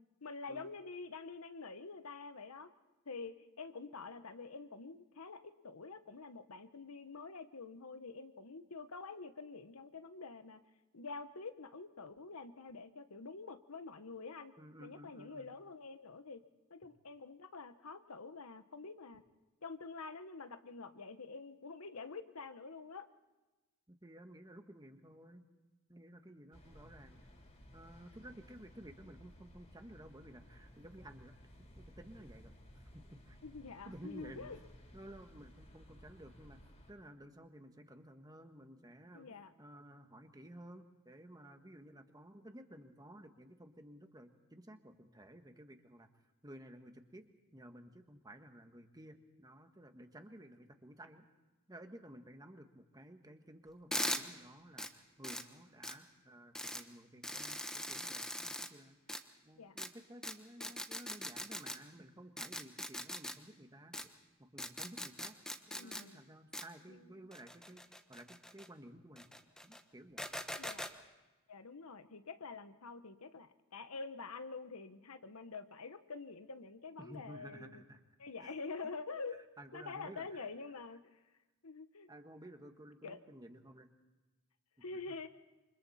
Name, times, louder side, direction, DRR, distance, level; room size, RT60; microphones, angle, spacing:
voice 1, 0.2-2.7 3.0-10.6 10.9-14.5 14.8-16.4 16.7-19.2 19.6-23.1 33.4-34.6 39.1-39.5 59.6-59.8 60.6-60.7 65.7-66.2 66.9-67.3 70.6-70.8 71.5-77.8 78.2-79.4 79.7-81.2 81.6-82.1 83.0-83.2 84.8-85.3, left 4 dB, 90° left, 10 dB, 1.1 m, -47 dB
voice 2, 14.6-15.5 23.9-25.4 25.9-27.2 27.7-31.3 31.7-32.5 32.9-33.4 33.8-34.5 34.9-36.6 36.9-39.3 39.6-46.1 46.4-51.3 51.7-58.9 59.4-64.1 64.4-65.4 65.7-67.8 68.1-69.3 69.6-70.3 77.0-78.0 78.4-78.5 79.6-80.4 82.1-83.9, right 1 dB, 20° right, 6 dB, 1.5 m, -54 dB
sound 1, 26.5-36.9, equal, 35° left, 3.9 m, -58 dB
sound 2, 53.9-54.2 54.8-54.9 55.2-55.4 55.8-55.9 56.5-56.8 57.2-58.7 59.1-59.2 59.8-59.9 60.2-60.3 60.6-61.8 62.4-63.3 63.9-64.0 64.6-66.0 66.5-66.6 67.3-68.7 69.2-69.8 70.2-70.9, left 1 dB, 5° left, 1.1 m, -41 dB
27.5 x 25.0 x 4.3 m, 1.1 s
head